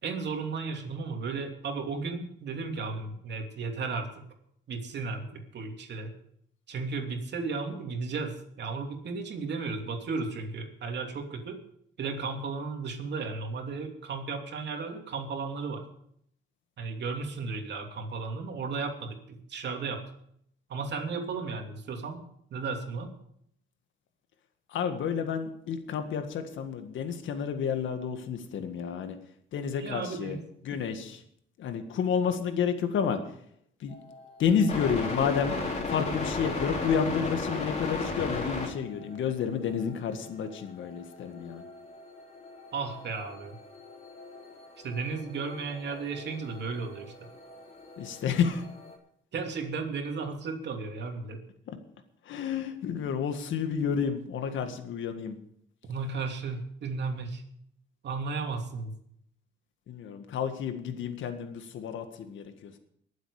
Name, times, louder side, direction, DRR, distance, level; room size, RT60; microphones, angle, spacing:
voice 1, 0.0-4.1 4.7-6.1 6.7-11.6 12.0-15.9 16.8-20.0 20.7-22.2 22.5-23.1 29.8-30.4 42.7-43.6 44.8-47.1 49.3-51.4 55.9-57.4 58.0-58.9, right 4 dB, 60° right, 3 dB, 2.9 m, -34 dB
voice 2, 24.7-29.2 29.5-30.4 30.6-31.2 31.6-33.2 33.8-33.9 34.4-35.5 35.9-41.6 48.0-48.6 52.3-55.4 59.9-62.8, left 7 dB, 75° left, 7 dB, 1.8 m, -30 dB
sound 1, 33.9-49.0, left 3 dB, 35° left, 3.9 m, -37 dB
23.0 x 7.9 x 4.9 m, 0.69 s
cardioid pair, 90°, 20 cm